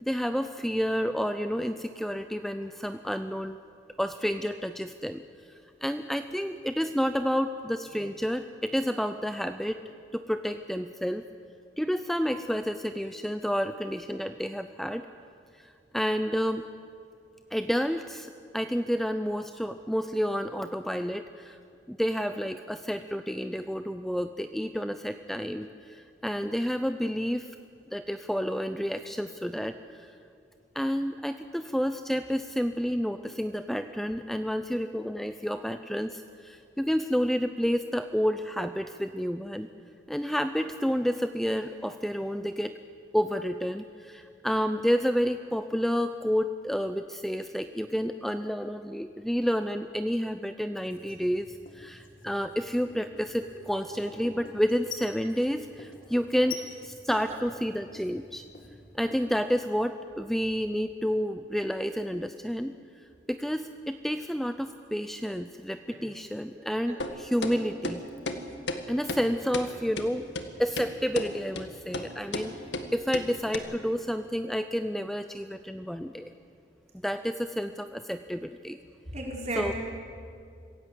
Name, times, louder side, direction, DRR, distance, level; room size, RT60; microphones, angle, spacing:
voice 1, 0.0-3.6 4.0-5.2 5.5-9.8 10.1-11.2 11.8-15.1 15.6-16.6 17.5-21.6 21.9-27.5 27.9-30.1 30.7-39.7 40.1-42.7 43.1-56.6 56.8-58.5 58.9-68.0 68.9-70.3 70.6-72.5 72.9-76.3 76.9-78.8 79.6-79.7, equal, ahead, 9 dB, 0.5 m, -30 dB
Writing, 50.8-59.3, left 4 dB, 55° left, 2.4 m, -47 dB
voice 2, 66.5-67.0 79.1-79.7, right 1 dB, 40° right, -2 dB, 5.1 m, -34 dB
sound 1, 67.0-67.1 67.4-67.5 67.8-68.0 68.3-68.4 68.7-68.8 69.1-69.2 69.5-69.7 70.0-70.1 70.3-70.4 70.8-70.9 71.1-71.3 71.6-71.7 71.9-72.1 72.3-72.5 72.7-72.9 73.1-73.3 73.5-73.6, left 2 dB, 80° left, 1.7 m, -32 dB
25.5 x 16.5 x 8.3 m, 2.3 s
head